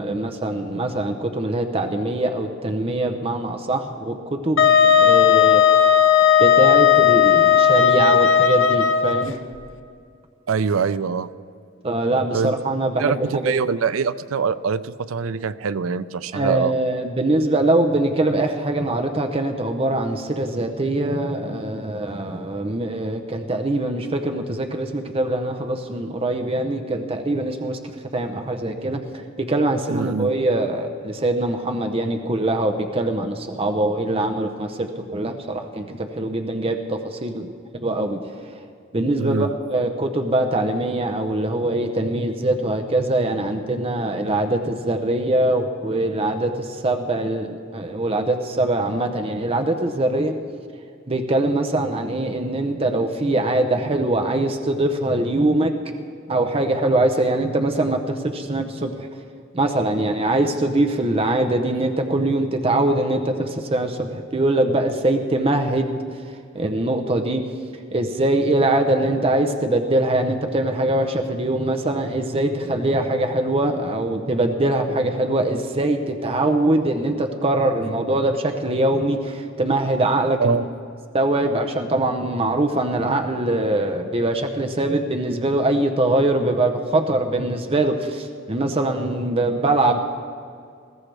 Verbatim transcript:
مثلا مثلا الكتب اللي هي التعليمية أو التنمية بمعنى أصح، والكتب بتاعة الشريعة والحاجات دي، فاهم؟ ايوه ايوه اه فلا بصراحة أنا تقرا بحب كتب ايه، الحاجات دي. ولا ايه اكتر كتاب قريته الفترة اللي دي كان حلو يعني ترشحها لي اقراه؟ آه بالنسبة لو بنتكلم آخر حاجة أنا قريتها كانت عبارة عن السيرة الذاتية. آه م- كان تقريبا مش فاكر متذكر اسم الكتاب لأن أنا حفظته من قريب، يعني كان تقريبا اسمه مسك الختام أو حاجة زي كده. بيتكلم عن السيرة امم النبوية لسيدنا محمد يعني كلها، وبيتكلم عن الصحابة وإيه اللي عمله في مسيرته كلها. بصراحة كان كتاب حلو جدا، جايب تفاصيل حلوة أوي. بالنسبة بقى امم كتب بقى تعليمية أو اللي هو إيه تنمية ذات وهكذا، يعني عندنا العادات الذرية والعادات السبع والعادات السبع عامة. يعني العادات الذرية بيتكلم مثلا عن إيه، إن أنت لو في عادة حلوة عايز تضيفها ليومك أو حاجة حلوة عايز، يعني أنت مثلا ما بتغسلش سنانك الصبح مثلا، يعني عايز تضيف العادة دي إن أنت كل يوم تتعود إن أنت تغسل سنانك الصبح. بيقول لك بقى إزاي تمهد النقطة دي، ازاي ايه العادة اللي انت عايز تبدلها. يعني انت بتعمل حاجة وحشة في اليوم مثلا، ازاي تخليها حاجة حلوة او تبدلها بحاجة حلوة. ازاي تتعود ان انت تكرر الموضوع ده بشكل يومي، تمهد عقلك ان اه يستوعب. عشان طبعا معروف ان العقل بيبقى شكل ثابت بالنسبة له، اي تغير بيبقى خطر بالنسبة له. يعني مثلا ب- بلعب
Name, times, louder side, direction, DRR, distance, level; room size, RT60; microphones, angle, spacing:
voice 1, 0.0-5.6 6.4-9.4 11.8-13.5 16.3-37.5 37.8-38.2 38.9-50.3 51.1-55.7 56.3-59.1 59.5-65.9 66.5-67.4 67.9-80.6 81.1-90.0, right 1 dB, 30° right, 5 dB, 0.7 m, -22 dB
Wind instrument woodwind instrument, 4.6-9.3, left 8 dB, 65° left, 0.6 m, -15 dB
voice 2, 10.5-11.3 12.3-12.5 13.0-16.7 29.9-30.3 39.2-39.5 80.4-80.7, right 5 dB, 85° right, 15 dB, 0.5 m, -24 dB
20.5 x 15.5 x 3.3 m, 2.3 s
head